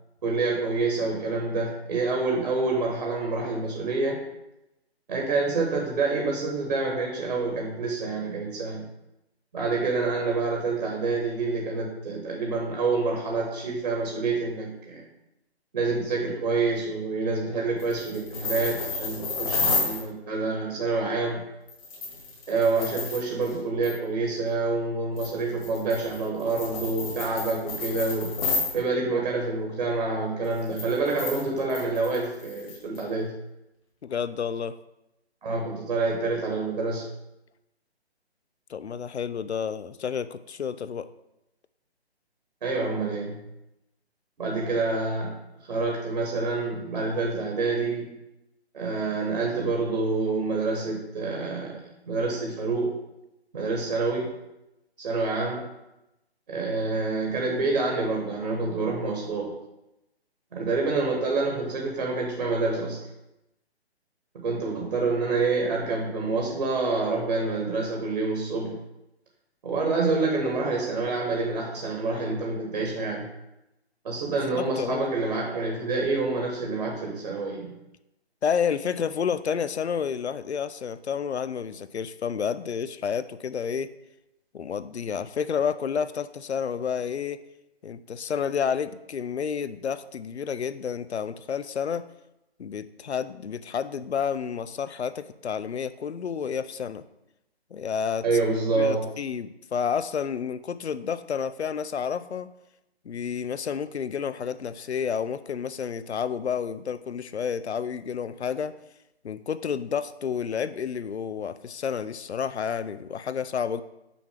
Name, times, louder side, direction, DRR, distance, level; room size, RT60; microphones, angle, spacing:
voice 1, 0.2-4.2 5.1-8.8 9.5-15.0 15.7-21.4 22.5-28.3 28.7-33.3 35.4-37.1 42.6-43.4 44.4-48.2 48.7-53.0 53.5-54.3 55.0-55.7 56.5-59.5 60.5-63.0 64.3-68.8 69.6-73.3 74.0-77.8 98.2-99.1, right 3 dB, 50° right, 0 dB, 1.4 m, -27 dB
sound 1, 17.7-20.0 21.7-23.5 23.8-24.0 25.1-28.7 30.4-33.0, left 3 dB, 30° left, 1.8 m, -31 dB
voice 2, 34.0-34.8 38.7-41.1 74.6-75.0 78.4-83.9 84.5-87.4 87.8-92.1 92.6-97.0 97.7-98.3 98.8-102.5 103.1-108.7 109.2-113.8, left 7 dB, 80° left, 14 dB, 0.5 m, -30 dB
6.2 x 5.8 x 3.4 m, 0.90 s
figure-of-eight pair, 145°, 33 cm